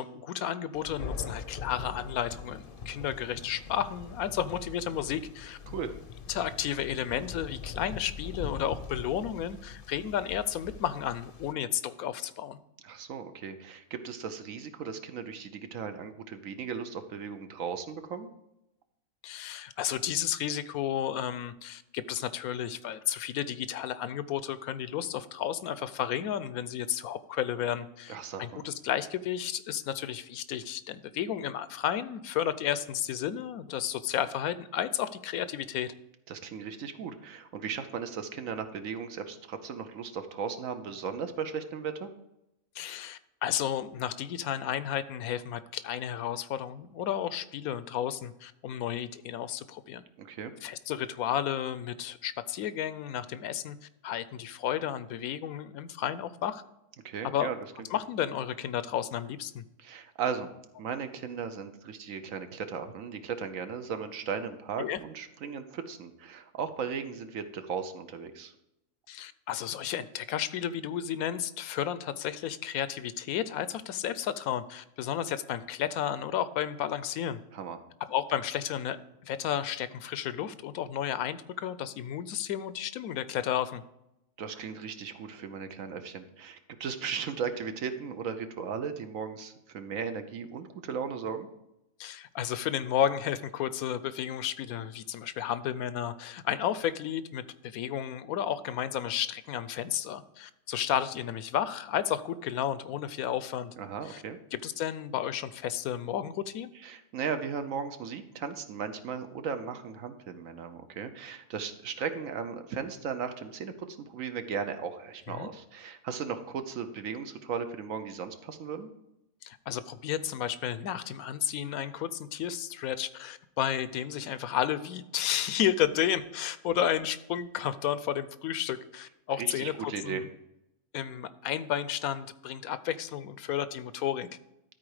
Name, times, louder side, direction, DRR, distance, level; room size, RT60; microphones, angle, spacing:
voice 1, 0.0-5.6 6.3-12.6 19.2-35.9 42.8-50.0 50.6-53.8 54.0-56.6 57.2-57.5 57.9-59.6 64.8-65.0 69.1-77.4 78.1-79.0 79.2-83.8 92.0-103.7 104.1-104.2 104.5-106.7 115.4-115.5 119.4-130.3 130.9-134.3, left 10 dB, 85° left, 14 dB, 1.0 m, -32 dB
Thunder, 0.7-11.5, left 5 dB, 50° left, 0.7 m, -42 dB
voice 2, 12.8-18.3 28.1-28.7 36.3-42.1 50.2-50.5 57.0-57.6 59.8-60.5 60.8-68.5 77.5-77.8 84.4-91.5 103.8-104.4 106.8-118.9 129.4-130.2, right 6 dB, 70° right, 9 dB, 1.1 m, -36 dB
12.5 x 4.5 x 4.8 m, 0.86 s
omnidirectional pair, 1.5 m